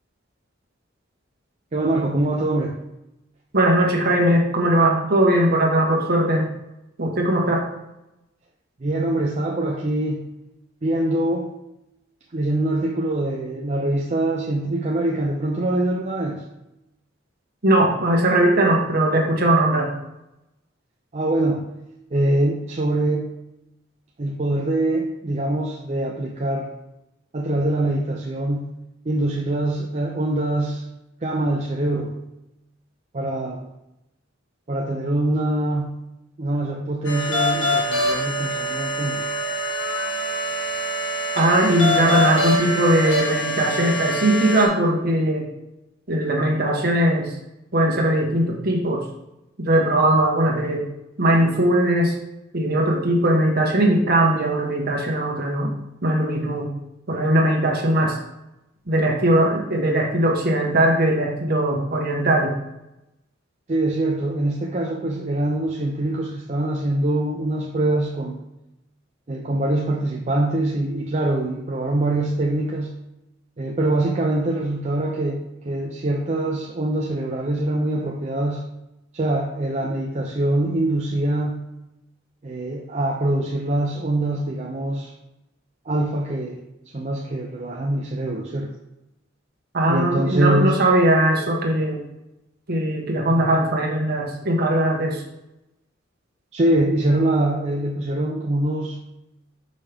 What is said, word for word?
¿Qué onda, Marco? ¿Cómo va todo, hombre? Buenas noches, Jaime. ¿Cómo le va? Todo bien por acá, por suerte. ¿Usted cómo está? Bien, hombre, estaba por aquí viendo, leyendo un artículo de la revista Científica American. ¿De pronto lo has leído alguna vez? No, a esa revista no, pero la he escuchado nombrar. Ah, bueno, eh, sobre el poder de, digamos, de aplicar a través de la meditación, inducir las eh, ondas gamma del cerebro para, para tener una, una mayor potencia y profundidad en el pensamiento. Ah, y llaman a algún tipo de meditación específica porque las meditaciones pueden ser de distintos tipos. Yo he probado algunas de mindfulness y de otro tipo de meditaciones y cambian una meditación a otra, ¿no? No es lo mismo. Por ejemplo, una meditación más del estilo, del estilo occidental que del estilo oriental. Sí, es cierto. En este caso, pues eran unos científicos que estaban haciendo unas pruebas con, eh, con varios participantes y, y claro, y probaron varias técnicas, eh, pero básicamente el resultado era que, que ciertas ondas cerebrales eran muy apropiadas. O sea, eh, la meditación inducía eh, a producir las ondas, digamos, alfa, que son las que relajan el cerebro, ¿cierto? Y Ah, no, no entonces, sabía eso, que, que, que las ondas alfa eran las encargadas de eso. sí, hicieron la, eh, le pusieron como unos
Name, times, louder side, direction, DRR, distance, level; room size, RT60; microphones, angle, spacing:
voice 1, 1.7-2.8 8.8-10.3 10.8-11.5 12.3-16.4 21.1-21.7 22.1-23.3 24.2-26.7 27.3-28.7 29.1-30.8 31.2-32.2 33.1-33.6 34.7-36.0 36.4-39.3 63.7-68.4 69.3-72.9 73.6-78.7 79.1-81.7 82.4-85.1 85.9-86.6 86.9-88.7 89.9-90.8 96.5-99.0, right 1 dB, 35° right, 0 dB, 0.5 m, -24 dB
voice 2, 3.5-6.5 7.0-7.6 17.6-19.9 41.3-45.5 46.1-47.4 47.7-49.0 49.6-50.9 51.2-52.2 52.5-55.7 56.0-56.7 57.1-58.2 58.9-62.5 89.7-92.0 92.7-95.2, right 1 dB, 50° right, 0 dB, 1.2 m, -19 dB
sound 1, 37.0-44.7, equal, 80° left, 1.8 m, -24 dB
5.7 x 5.4 x 3.4 m, 0.90 s
head